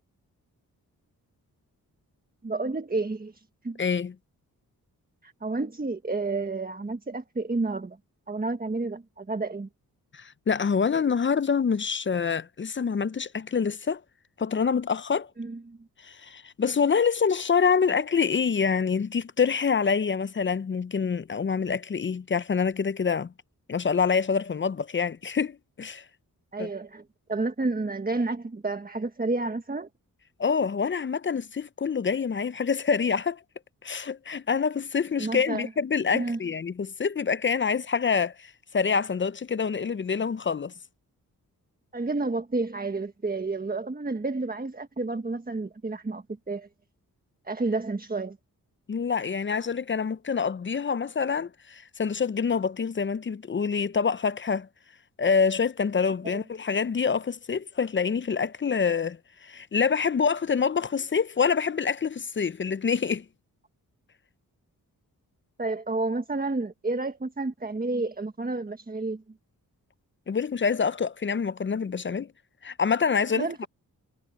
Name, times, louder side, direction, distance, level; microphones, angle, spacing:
voice 1, 2.4-3.8 5.2-8.0 8.3-9.7 15.4-15.8 26.5-27.0 27.3-29.9 35.2-35.7 36.1-36.4 41.9-46.7 47.4-48.4 65.6-69.2 73.4-73.6, right 3 dB, 25° right, 1.4 m, -30 dB
voice 2, 3.8-4.1 10.1-14.0 14.4-15.3 16.0-23.3 23.7-26.1 26.6-26.7 30.4-33.4 33.8-40.7 48.9-54.7 55.2-63.3 70.3-72.3 72.6-73.7, left 6 dB, 35° left, 0.5 m, -26 dB
cardioid pair, 65°, 36 cm